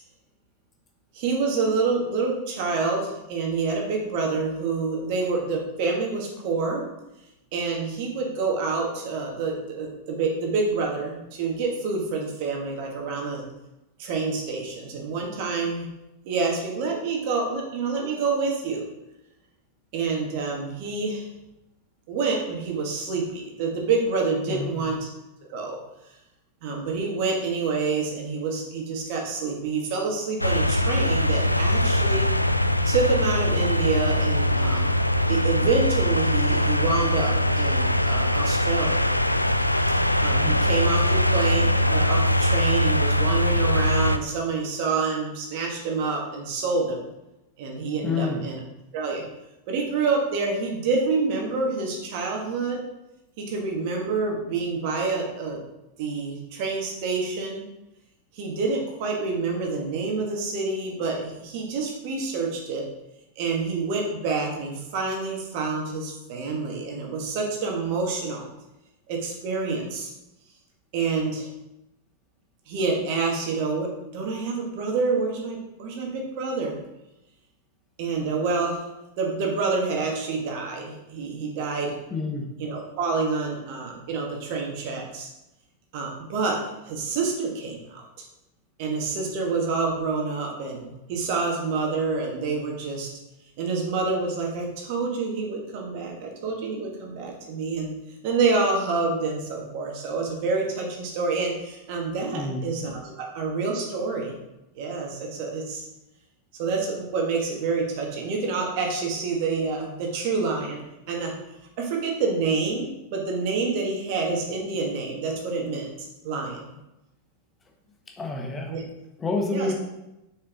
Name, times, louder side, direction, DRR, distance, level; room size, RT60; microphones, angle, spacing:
voice 1, 1.1-6.9 7.5-13.4 14.0-15.9 16.3-18.9 19.9-21.3 22.1-25.1 25.5-25.8 26.6-32.3 32.8-34.9 35.3-39.0 40.2-47.1 47.6-48.6 48.9-49.2 49.7-52.8 53.4-55.6 56.0-57.6 58.3-62.9 63.4-68.5 69.1-70.1 70.9-71.5 72.7-76.8 78.0-78.8 79.2-82.0 82.6-85.3 85.9-88.0 88.8-93.1 93.6-97.9 98.2-104.3 104.7-105.9 106.6-111.3 111.8-116.7 118.7-118.8 119.5-119.7, right 4 dB, 45° right, 0 dB, 2.1 m, -27 dB
voice 2, 24.5-24.8 48.0-48.4 82.1-82.5 102.3-102.6 118.2-118.8 119.2-119.7, left 3 dB, 15° left, 1 dB, 1.5 m, -28 dB
sound 1, 30.4-44.2, left 1 dB, 85° left, 0.3 m, -22 dB
6.8 x 6.4 x 4.0 m, 0.92 s
figure-of-eight pair, 90°, 0 cm